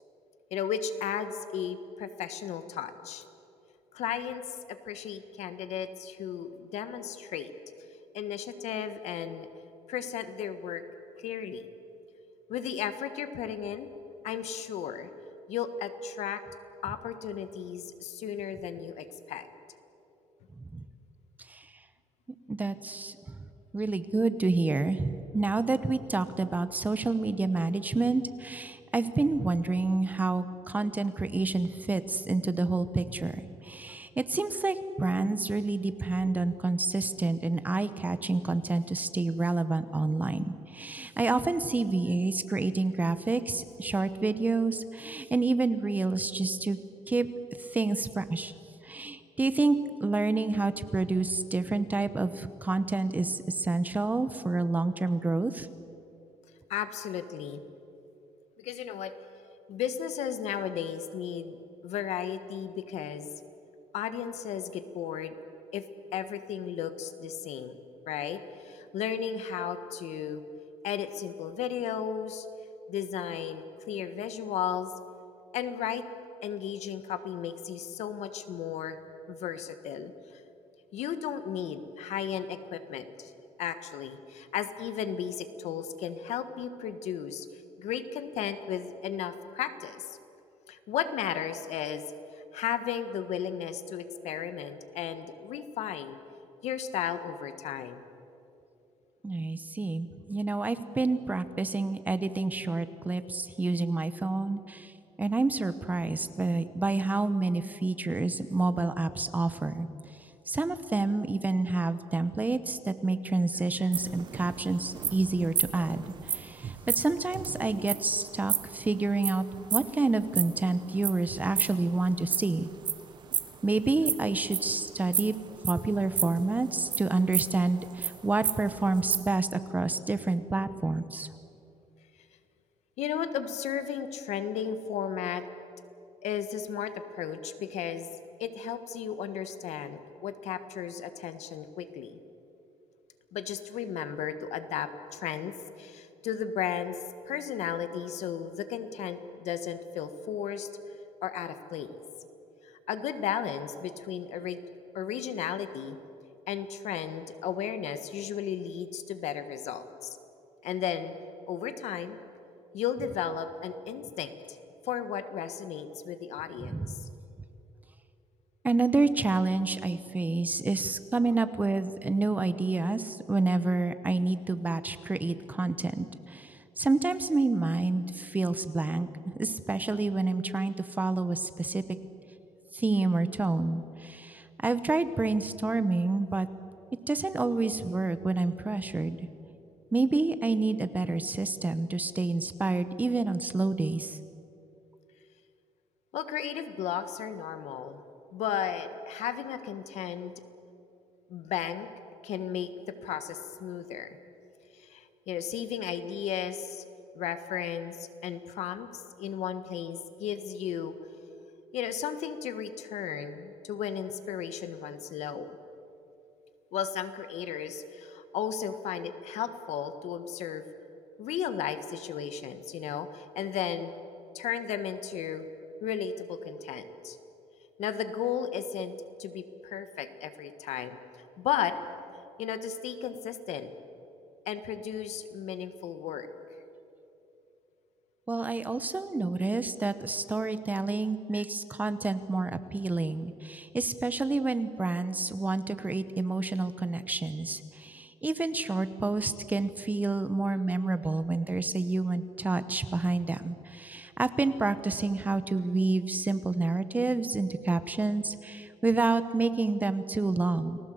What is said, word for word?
you know, which adds a professional touch. Clients appreciate candidates who demonstrate initiative and present their work clearly. With the effort you're putting in, I'm sure you'll attract opportunities sooner than you expect. That's really good to hear. Now that we talked about social media management, I've been wondering how content creation fits into the whole picture. It seems like brands really depend on consistent and eye catching content to stay relevant online. I often see V As creating graphics, short videos, and even reels just to keep things fresh. Do you think learning how to produce different type of content is essential for long-term growth? Absolutely. Because you know what? Businesses nowadays need variety because audiences get bored if everything looks the same, right? Learning how to edit simple videos, design clear visuals, and write engaging copy makes you so much more versatile. You don't need high end equipment, actually, as even basic tools can help you produce great content with enough practice. What matters is having the willingness to experiment and refine your style over time. I see. You know, I've been practicing editing short clips using my phone, and I'm surprised by, by how many features mobile apps offer. Some of them even have templates that make transitions and captions easier to add. But sometimes I get stuck figuring out what kind of content viewers actually want to see. Maybe I should study popular formats to understand what performs best across different platforms. You know what? Observing trending format is a smart approach because it helps you understand what captures attention quickly. But just remember to adapt trends to the brand's personality so the content doesn't feel forced or out of place. A good balance between ori- originality and trend awareness usually leads to better results. And then, over time, you'll develop an instinct for what resonates with the audience. Another challenge I face is coming up with new ideas whenever I need to batch create content. Sometimes my mind feels blank, especially when I'm trying to follow a specific theme or tone. I've tried brainstorming, but it doesn't always work when I'm pressured. Maybe I need a better system to stay inspired even on slow days. Well, creative blocks are normal, but having a content bank can make the process smoother. You know, saving ideas, reference, and prompts in one place gives you, you know, something to return to when inspiration runs low. While some creators also find it helpful to observe real life situations, you know, and then turn them into relatable content. Now, the goal isn't to be perfect every time, but, you know, to stay consistent and produce meaningful work. Well, I also noticed that storytelling makes content more appealing, especially when brands want to create emotional connections. Even short posts can feel more memorable when there's a human touch behind them. I've been practicing how to weave simple narratives into captions without making them too long.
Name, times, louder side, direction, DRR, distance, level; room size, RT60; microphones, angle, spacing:
voice 1, 0.5-3.2 3.9-4.4 4.7-7.5 8.1-9.5 9.9-10.8 11.2-11.7 12.5-13.9 14.2-15.1 15.5-16.4 16.8-19.5 56.7-57.6 58.6-59.1 59.7-61.6 61.8-63.3 63.9-65.3 65.7-65.8 66.1-67.7 68.1-70.4 70.8-72.5 72.9-74.9 75.5-76.0 76.4-79.0 79.3-80.4 80.9-83.3 83.6-87.5 87.8-90.2 90.7-92.0 92.3-96.2 96.6-98.0 133.0-135.4 136.2-138.1 138.4-142.2 143.3-147.0 147.2-150.7 151.2-152.0 152.6-154.6 154.9-156.0 156.5-160.2 160.6-161.1 161.5-162.2 162.7-164.6 164.8-167.1 196.1-198.0 198.3-200.3 201.3-201.9 202.2-204.2 204.7-206.8 207.1-210.9 211.7-215.6 216.7-220.7 221.2-223.9 224.3-225.5 225.8-227.2 227.8-231.0 231.4-231.7 232.4-233.7 234.4-236.3, left 9 dB, 75° left, 11 dB, 1.5 m, -34 dB
voice 2, 22.5-23.4 23.7-46.8 47.1-47.3 47.6-48.5 48.8-55.7 99.2-104.9 105.2-119.5 119.7-122.7 123.6-125.3 125.6-131.3 166.6-167.1 168.6-181.8 182.7-186.5 187.1-189.2 189.9-194.2 238.3-260.8, right 3 dB, 15° right, 12 dB, 0.9 m, -29 dB
sound 1, 113.9-120.7 120.9-122.9 123.2-124.7 125.1-126.4 126.9-128.1 128.4-128.5 128.8-129.2, right 8 dB, 40° right, 1.3 m, -30 dB
30.0 x 20.0 x 7.8 m, 2.8 s
cardioid pair, 165°, 11 cm